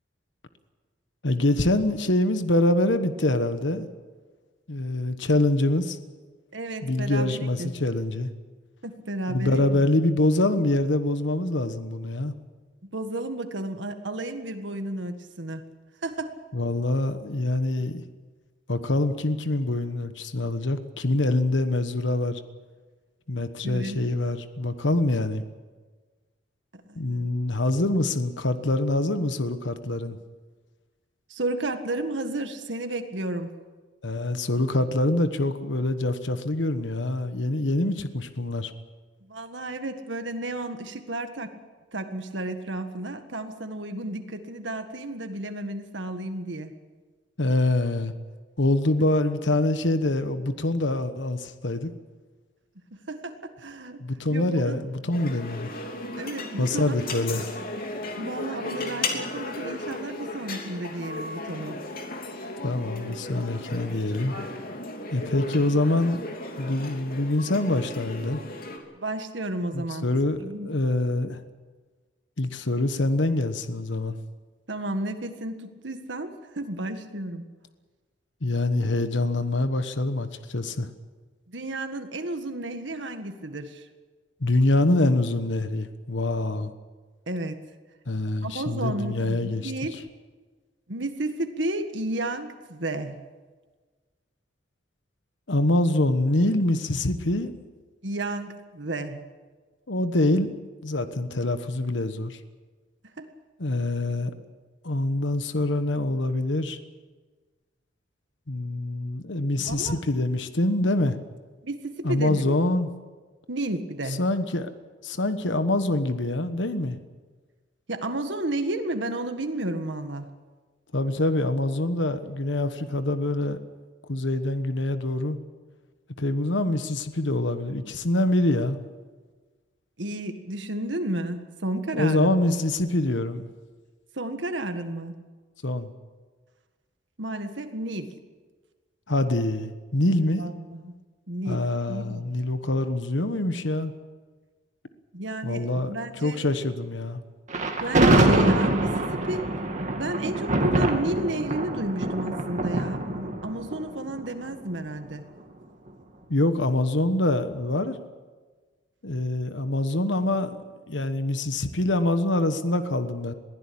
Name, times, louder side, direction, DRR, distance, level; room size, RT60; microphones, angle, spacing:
voice 1, 1.2-3.9 4.7-6.0 6.8-8.3 9.3-12.3 16.5-18.0 18.7-22.4 23.3-25.4 26.9-30.2 34.0-38.7 47.4-48.1 48.6-51.9 54.0-55.7 56.6-57.5 62.6-64.4 65.1-66.2 66.6-68.4 69.7-71.4 72.4-74.2 78.4-80.9 84.4-86.7 88.1-89.7 95.5-97.5 99.9-100.5 100.8-102.4 103.6-104.3 104.8-106.8 108.5-111.2 112.0-112.9 114.2-114.7 115.0-117.0 120.9-123.6 124.1-125.4 126.2-128.8 131.9-133.5 135.6-135.9 139.1-140.4 141.5-143.9 145.4-145.9 146.2-147.2 156.3-157.9 159.0-160.6 160.9-163.3, left 2 dB, 75° left, 10 dB, 1.3 m, -25 dB
voice 2, 6.5-7.7 8.8-9.9 12.9-15.6 16.0-16.3 23.6-24.1 26.9-27.3 31.3-33.5 39.2-41.5 41.9-46.7 53.1-54.0 54.3-54.8 56.2-56.9 58.2-61.8 69.0-70.1 70.4-70.7 74.7-77.5 81.5-83.9 87.3-87.6 88.4-90.0 90.9-93.2 98.0-99.2 103.2-103.3 109.6-110.0 111.6-112.6 113.5-114.2 117.9-120.3 130.0-132.3 134.2-135.1 137.2-138.1 140.4-140.9 141.3-142.2 145.1-146.4 147.8-149.4 149.9-155.3, right 2 dB, 70° right, 7 dB, 1.8 m, -32 dB
sound 1, 55.1-68.8, left 2 dB, 50° left, 3.0 m, -35 dB
Thunder, 147.5-154.7, right 1 dB, 40° right, 2.1 m, -24 dB
21.5 x 16.0 x 8.8 m, 1.4 s
head